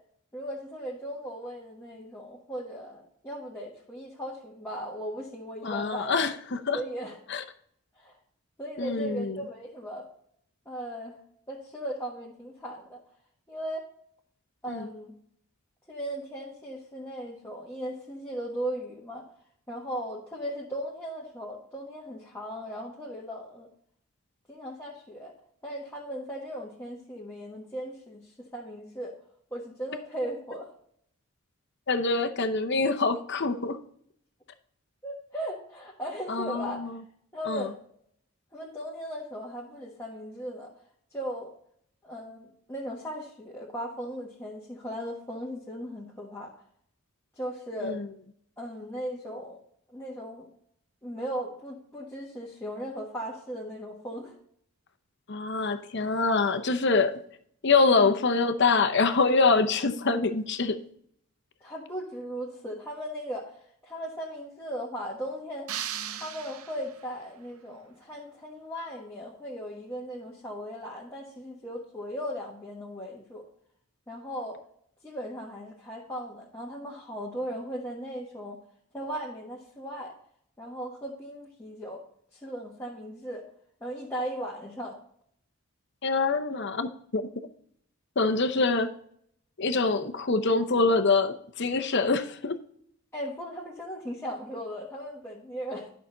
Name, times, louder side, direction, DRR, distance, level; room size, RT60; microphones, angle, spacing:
voice 1, 0.3-6.1 6.7-7.2 8.0-8.2 8.6-10.1 10.6-11.2 11.5-13.0 13.5-13.8 14.6-15.1 15.9-19.2 19.7-23.7 24.5-25.3 25.6-29.1 29.5-30.7 35.0-36.8 37.3-37.8 38.5-40.7 41.1-41.5 42.0-46.5 47.3-48.0 48.6-49.6 49.9-50.5 51.0-54.4 58.0-58.2 61.6-65.7 66.1-73.4 74.1-74.6 75.0-78.6 78.9-80.1 80.6-82.0 82.3-83.4 83.8-85.0 93.1-95.9, equal, 10° left, -5 dB, 1.3 m, -37 dB
voice 2, 5.6-6.8 7.3-7.4 8.8-9.3 14.7-14.9 31.9-33.8 36.3-36.9 37.5-37.6 47.8-48.1 55.3-57.1 57.6-60.8 86.0-87.3 88.2-88.9 89.6-92.6, left 3 dB, 50° left, 9 dB, 0.8 m, -25 dB
sound 1, 65.7-67.2, right 9 dB, 75° right, 0.6 m, -37 dB
11.0 x 5.8 x 3.9 m, 0.65 s
head